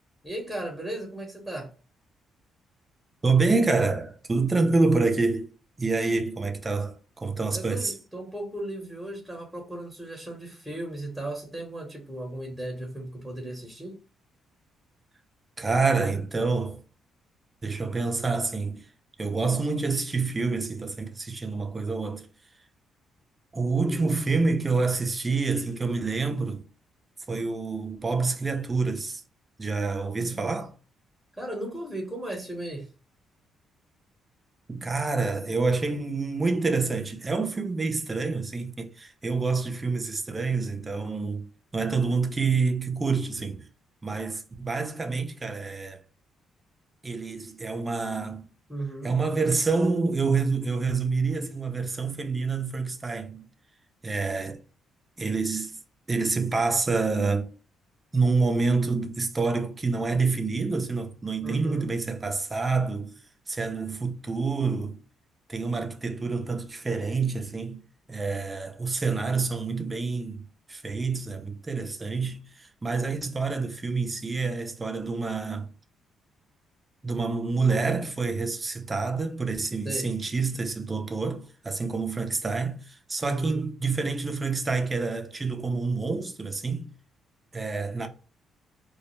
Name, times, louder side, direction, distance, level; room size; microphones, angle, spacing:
voice 1, 0.2-1.7 7.5-14.0 23.7-24.1 30.2-30.5 31.4-32.9 48.7-49.2 61.4-61.9 79.8-80.2 83.2-83.6, right 1 dB, ahead, 0.9 m, -36 dB
voice 2, 3.2-5.5 5.8-7.9 15.6-16.8 17.6-18.8 19.2-22.3 23.5-26.6 27.3-29.2 29.6-30.7 34.7-41.5 41.7-43.7 44.0-46.0 47.0-48.5 49.0-53.4 54.0-54.6 55.2-55.7 56.1-57.5 58.1-63.1 63.5-65.0 65.5-67.8 68.1-75.7 77.0-86.9 87.5-88.1, right 4 dB, 25° right, 0.5 m, -27 dB
2.3 x 2.0 x 3.0 m
cardioid pair, 90°, 0 cm